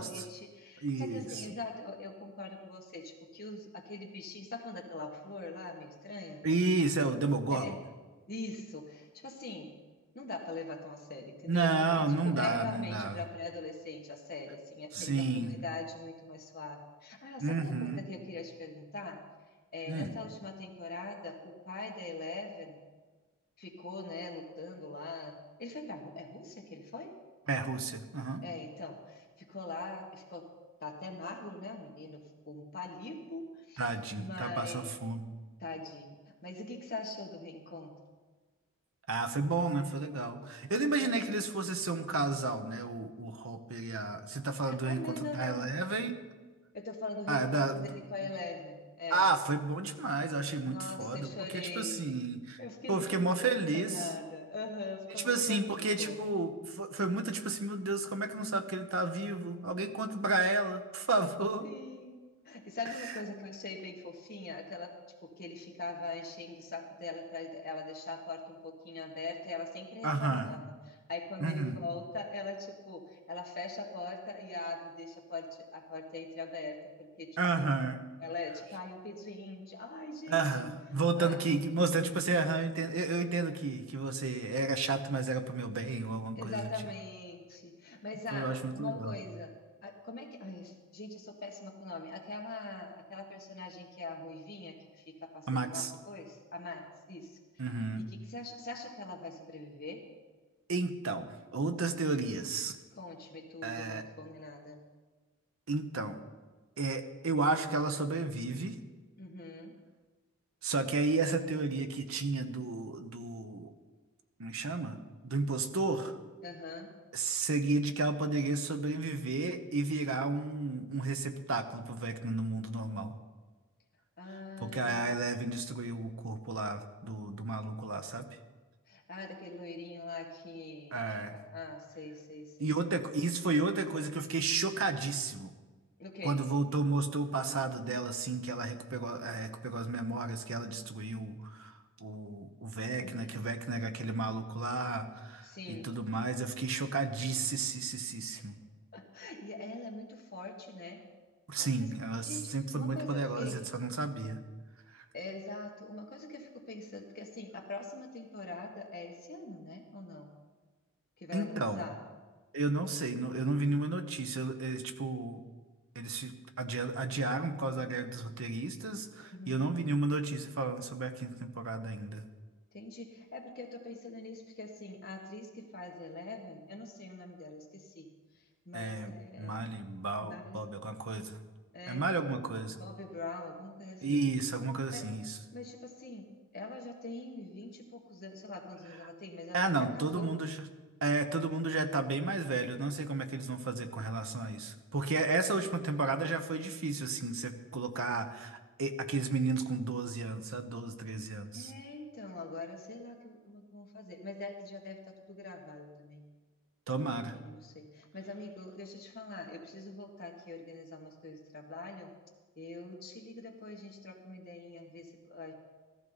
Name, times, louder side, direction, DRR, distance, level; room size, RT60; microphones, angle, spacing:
voice 1, 0.0-6.4 7.5-7.8 8.3-9.8 10.1-19.2 19.7-22.8 23.6-27.2 28.4-30.5 30.8-33.9 34.2-34.9 35.6-38.0 41.0-41.7 44.6-45.7 46.7-49.3 50.6-52.1 52.6-53.4 53.7-55.7 56.0-56.2 61.6-65.0 65.2-77.7 78.2-80.7 81.2-81.7 86.4-97.4 98.0-100.1 102.9-104.8 109.2-109.8 116.4-117.0 124.2-125.1 128.9-131.0 131.3-132.8 136.0-136.4 143.0-143.5 145.4-145.9 148.3-148.5 148.9-151.1 151.8-151.9 152.2-153.7 155.1-160.3 161.2-162.0 169.2-169.7 172.7-178.1 178.7-179.8 180.2-180.7 181.7-182.0 182.7-184.2 184.9-185.1 185.5-190.3 195.5-195.7 201.5-206.2 207.1-207.2 207.4-212.1 212.6-215.5, left 3 dB, 45° left, 1 dB, 1.6 m, -43 dB
voice 2, 0.8-1.4 6.4-7.8 11.5-13.2 14.9-15.6 17.4-18.0 19.9-20.1 27.5-28.4 33.8-35.2 39.1-46.2 47.3-47.9 49.1-51.3 51.5-52.6 52.9-54.1 55.2-61.6 70.0-70.5 71.4-71.8 77.4-78.0 80.3-86.7 88.3-89.1 95.5-95.9 97.6-98.0 100.7-102.8 103.6-104.0 105.7-106.2 106.8-108.8 110.6-113.7 114.4-116.2 117.1-123.1 124.6-128.3 130.9-131.3 132.6-135.5 136.2-148.6 151.5-154.4 154.9-155.0 161.3-161.8 162.5-165.4 165.9-172.2 178.7-179.1 179.4-181.4 181.9-182.8 184.0-185.4 189.5-190.7 191.0-201.7 206.9-207.4, right 3 dB, 75° right, 8 dB, 1.0 m, -32 dB
14.0 x 14.0 x 4.0 m, 1.3 s
head